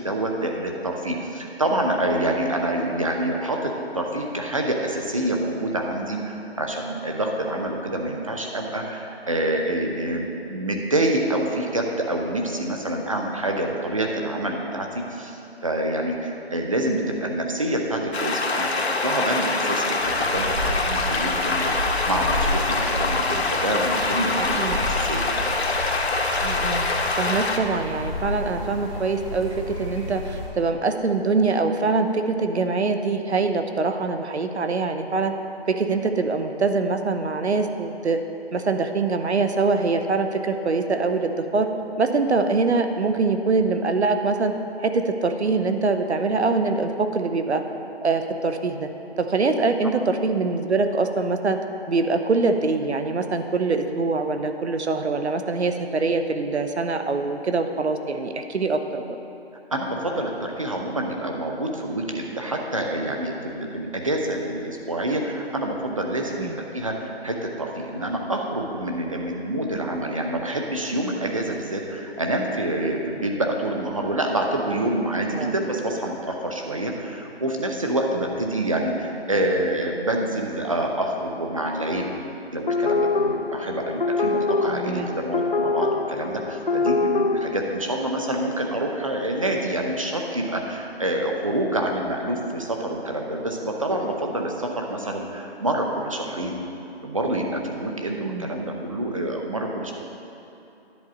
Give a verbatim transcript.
دوّة للترفيه. طبعًا آآ يعني أنا يعني حاطط الترفيه كحاجة أساسية موجودة عندي، عشان ضغط العمل وكده ما ينفعش أبقى آآ آآ متضايق أو في جَد أو نِفْسي مثلًا أعمل حاجة بطبيعة العمل بتاعتي، فيعني آآ لازم بتبقى النفسية بتاعتي كويسة. أنا حاطط لها بند أساسي كده دايمًا مع مصروفي والكلام ده كله، ده من ضمن البنود إمم. الأساسية. إمم، إمم، فاهماك طبعًا، يعني فعلًا أنا فاهمة كويس أوي فكرة إن أنت تبقى مقسّم الدنيا أو فعلًا فكرة الجمعية دي هايلة بصراحة أنا باحييك عليها، يعني فعلًا فكرة إن أنت تبقى ملتزم مثلًا مع ناس وت مثلًا داخلين جمعية سوا، هي فعلًا فكرة كويسة أوي للادخار، بس أنت هنا ممكن يكون اللي مقلّقك مثلًا حتة الترفيه اللي أنت بتعملها أو إن الإنفاق اللي بيبقى آآ في الترفيه ده. طب خلّيني أسألك أنت الترفيه بالنسبة لك أصلًا مثلًا بيبقى كل قد إيه؟ يعني مثلًا كل أسبوع والّا كل شهر والّا مثلًا هي سفرية في السنة أو كده وخلاص يعني؟ احكِ لي أكتر برضه. أنا بافضّل الترفيه عمومًا يبقى موجود في الweekend، حتى يعني في ال في الأجازة الأسبوعية، أنا بافضّل لازم إمم. يبقى فيها حتّة ترفيه، إن أنا أخرج من من mood العمل. يعني ما باحبش يوم الأجازة بالذات أنام في في البيت بقى طول النهار، ولأ باعتبره يوم عادي آه. جدًا، بس باصحى متأخر شوية، وفي نفس الوقت بابتدي يعني آآ بانزل أ أخرج مع العيلة والكلام ده كلّه. باحب يبقى في ملتقى عائلي إمم. كده نقعد مع بعض والكلام ده. فدي من الحاجات إن شاء الله مثلًا ممكن أروح نادي، يعني مش شرط يبقى آآ خروج عن المألوف في سفر والكلام ده، بس ب طبعًا بافضّل السفر مثلًا مرّة كل شهرين، برضه يبقى في الweekend إمم. والكلام ده كلّه، آآ مرّة كل شهرين.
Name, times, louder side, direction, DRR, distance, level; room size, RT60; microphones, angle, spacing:
voice 1, 0.0-25.3 59.7-82.1 82.5-96.6 97.0-99.9, right 1 dB, 30° right, 1 dB, 0.8 m, -27 dB
sound 1, 18.1-27.6, left 3 dB, 75° left, 1.1 m, -24 dB
sound 2, 20.0-30.4, left 1 dB, 5° right, 0.9 m, -31 dB
voice 2, 24.4-24.8 26.4-35.3 35.7-38.2 38.5-41.7 42.0-47.6 48.0-48.9 49.2-51.6 51.9-59.2 66.4-66.6 75.3-75.5 84.7-85.1 98.2-98.5, right 3 dB, 85° right, 7 dB, 0.9 m, -24 dB
sound 3, 82.7-87.5, left 3 dB, 55° left, 0.7 m, -24 dB
10.5 x 4.0 x 7.3 m, 3.0 s
figure-of-eight pair, 175°, 32 cm